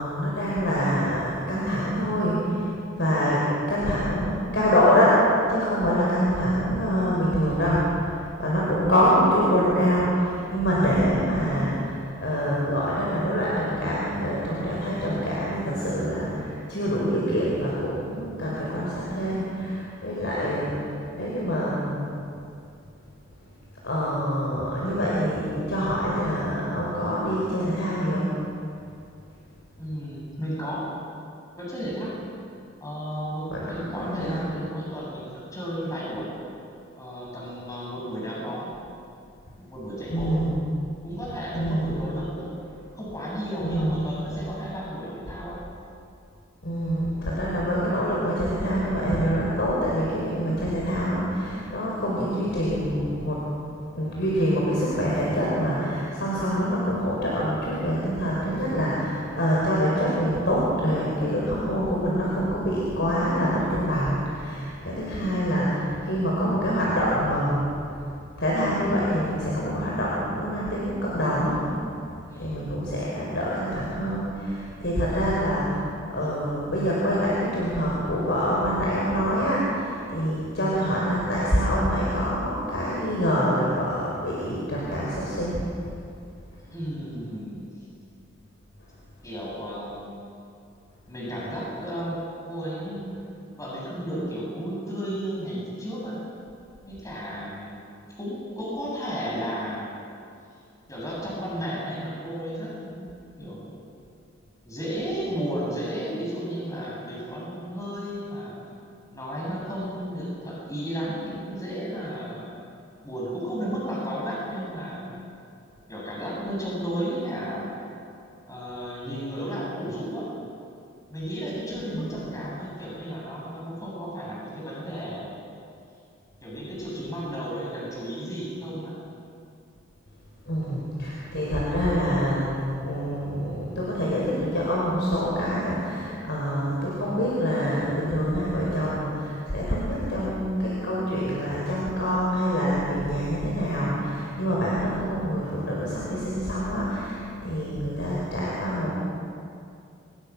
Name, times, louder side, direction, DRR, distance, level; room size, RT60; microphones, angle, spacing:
voice 1, 0.0-2.7 3.0-5.2 5.5-22.0 23.8-28.3 33.5-34.4 40.1-40.7 41.5-42.0 43.6-44.1 46.6-53.4 53.9-68.0 68.4-71.6 72.4-75.8 76.1-85.6 121.9-122.4 130.5-148.9, equal, 65° left, -5 dB, 5.2 m, -25 dB
voice 2, 29.8-30.9 31.6-32.1 32.8-36.3 37.0-38.7 39.6-40.4 41.0-42.6 42.9-45.6 72.2-72.8 86.7-87.7 89.2-90.3 91.1-92.2 92.5-93.2 93.5-96.2 96.8-97.8 98.2-100.0 100.9-103.1 103.4-103.7 104.6-108.6 109.1-112.4 113.0-115.2 115.9-117.7 118.5-120.3 121.1-125.3 126.4-128.9, equal, 15° left, -5 dB, 7.9 m, -33 dB
28.0 x 21.0 x 6.4 m, 2.5 s
head